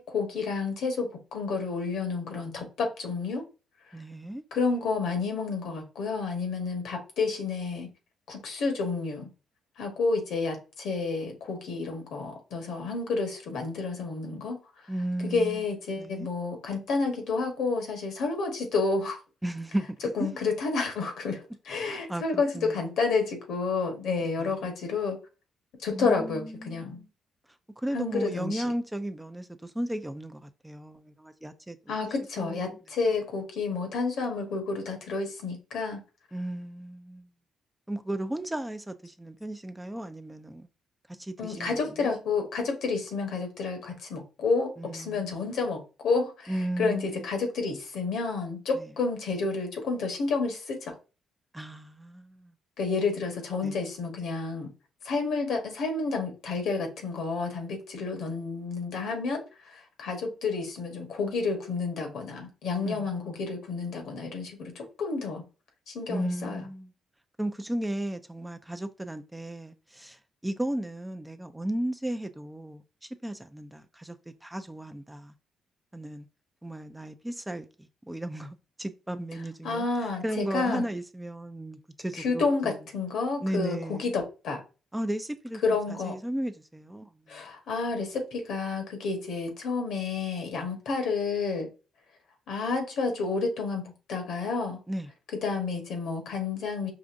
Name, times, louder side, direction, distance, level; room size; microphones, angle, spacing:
voice 1, 0.0-3.4 4.5-7.9 8.3-9.3 9.8-14.6 15.3-19.2 20.2-25.2 25.8-27.0 27.9-28.6 31.9-36.0 41.4-50.9 52.8-54.7 55.0-65.4 65.9-66.6 79.6-80.8 82.2-84.6 85.6-86.1 87.3-91.7 92.5-94.8 95.4-96.9, left 4 dB, 75° left, 1.1 m, -30 dB
voice 2, 3.9-4.4 14.9-15.6 16.0-16.3 19.4-20.4 21.9-22.9 24.4-24.7 25.9-27.1 27.8-32.8 36.3-37.3 37.9-40.7 41.1-42.1 44.8-45.4 46.5-47.2 48.7-48.9 51.5-52.5 53.6-53.8 62.8-63.1 66.1-66.9 67.4-75.3 75.9-76.3 76.6-82.8 83.4-84.1 84.9-87.4 94.9-95.1, right 1 dB, 10° right, 0.4 m, -35 dB
4.9 x 2.5 x 2.5 m
supercardioid pair, 60°, 0 cm